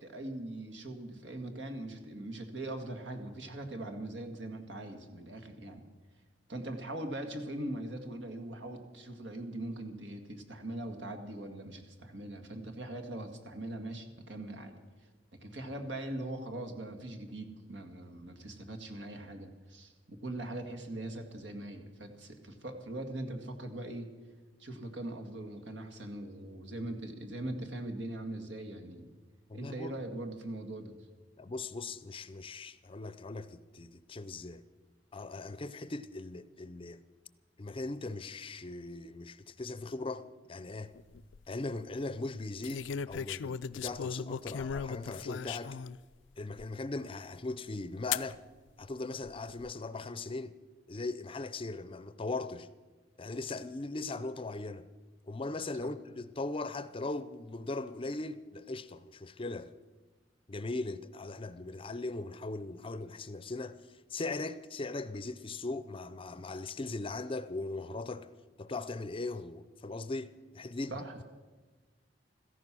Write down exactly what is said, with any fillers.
أي شغل في أي مكان مش هت- مش هتلاقيه أفضل حاجة، مفيش حاجة هتبقى على مزاجك زي ما أنت عايز من الآخر يعني. فأنت بتحاول بقى تشوف إيه المميزات وإيه العيوب، وحاول تشوف العيوب دي ممكن ت- تستحملها وتعدي ولا مش هتستحملها. فأنت في حاجات لو هتستحملها ماشي أكمل عادي، لكن في حاجات بقى اللي هو خلاص بقى مفيش جديد، ما, ما, ما بتستفادش من أي حاجة، وكل حاجة تحس إن هي ثابتة زي ما هي. ففي الف- في الوقت ده أنت بتفكر بقى إيه، تشوف مكان أفضل ومكان أحسن، وزي ما أنت زي ما أنت فاهم الدنيا عاملة إزاي يعني. والله أنت إيه بص، رأيك برضه في الموضوع ده؟ بص بص مش مش هقول لك هقول لك تت- تت- تتشاف ازاي. انا أنا كان في حته ال ال المكان اللي انت مش مش بتكتسب فيه خبره، يعني ايه، علمك علمك مش Taking بيزيد a او picture with a بتعرف تحصل disposable اكتر camera حاجه with the مثلا عن الشغل flash بتاعك. on. المكان المكان ده هتموت فيه، بمعنى هتفضل مثلا قاعد فيه مثلا اربع خمس سنين زي محلك سر، ما ما اتطورتش، يعني لسه لسه على نقطه معينه. امال مثلا لو انت بتتطور حتى لو بضرب قليل، لا قشطه مش مشكله، جميل، انت احنا بنتعلم وبنحاول بنحاول نحسن نفسنا. سعرك سعرك بيزيد في السوق مع مع مع السكيلز اللي عندك ومهاراتك، انت بتعرف تعمل ايه و- فاهم قصدي الحته دي. صح؟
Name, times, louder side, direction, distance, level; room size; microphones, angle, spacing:
voice 1, 0.0-5.8 6.5-14.8 15.4-24.1 24.6-29.1 29.5-31.0 55.8-55.9 70.9-71.2, right 1 dB, 75° right, 2.1 m, -41 dB
voice 2, 29.5-29.9 31.4-34.6 35.1-37.0 37.6-40.9 41.5-45.8 46.4-48.4 48.8-50.6 50.9-52.7 53.2-54.9 55.2-59.7 60.5-63.8 64.1-68.3 68.6-71.2, left 2 dB, 30° left, 0.6 m, -39 dB
sound 1, 41.0-41.4 42.6-46.0 46.6-46.7 48.1-48.3 49.2-49.7, left 7 dB, 85° left, 0.4 m, -37 dB
16.5 x 14.5 x 6.2 m
head